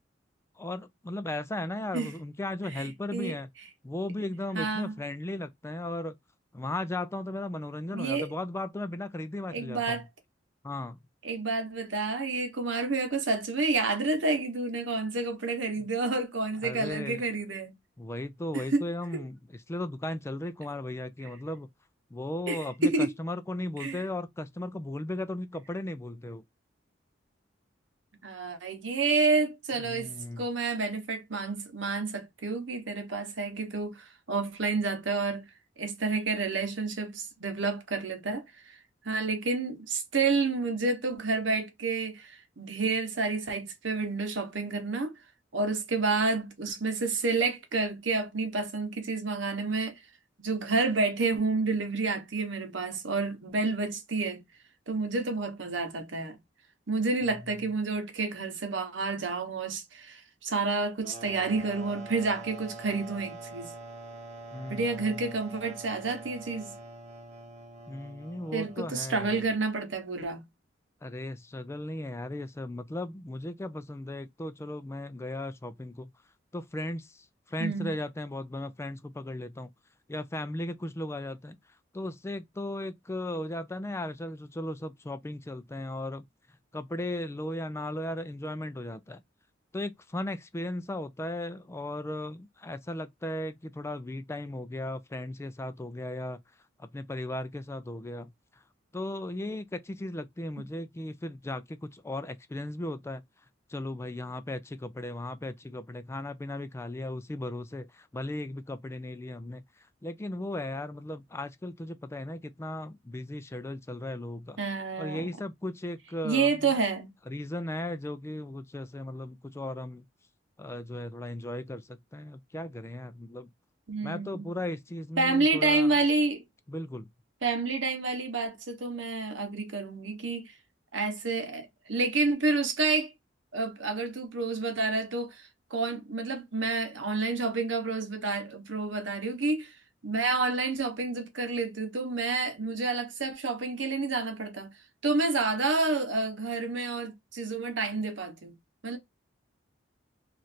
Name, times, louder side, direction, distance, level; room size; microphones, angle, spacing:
voice 1, 0.6-3.5 3.8-6.2 6.5-10.0 10.6-11.0 16.6-17.2 18.0-21.7 22.1-26.4 29.8-30.4 64.5-65.4 67.9-69.5 71.0-76.1 76.5-79.7 80.1-81.6 81.9-86.3 86.7-89.2 89.7-96.4 96.8-98.3 98.9-103.2 103.7-109.6 110.0-114.6 115.0-116.7 117.3-120.0 120.6-123.5 124.0-125.9 126.7-127.1, left 1 dB, 15° left, 0.3 m, -36 dB
voice 2, 2.7-3.3 4.5-4.9 7.9-8.3 9.5-10.0 11.2-17.7 18.5-18.8 19.1-19.2 22.5-23.1 23.8-24.0 28.2-30.1 30.4-35.5 35.8-38.8 39.0-45.1 45.5-50.0 50.4-54.4 54.9-56.4 56.9-63.7 64.7-66.8 68.5-70.4 77.6-78.0 114.6-115.3 116.2-117.1 123.9-124.5 125.2-126.4 127.4-130.5 130.9-133.1 133.5-139.7 140.0-144.7 145.0-148.5 148.8-149.0, right 3 dB, 75° right, 1.0 m, -29 dB
sound 1, 61.0-69.5, right 2 dB, 35° right, 0.8 m, -45 dB
3.1 x 2.5 x 4.1 m
head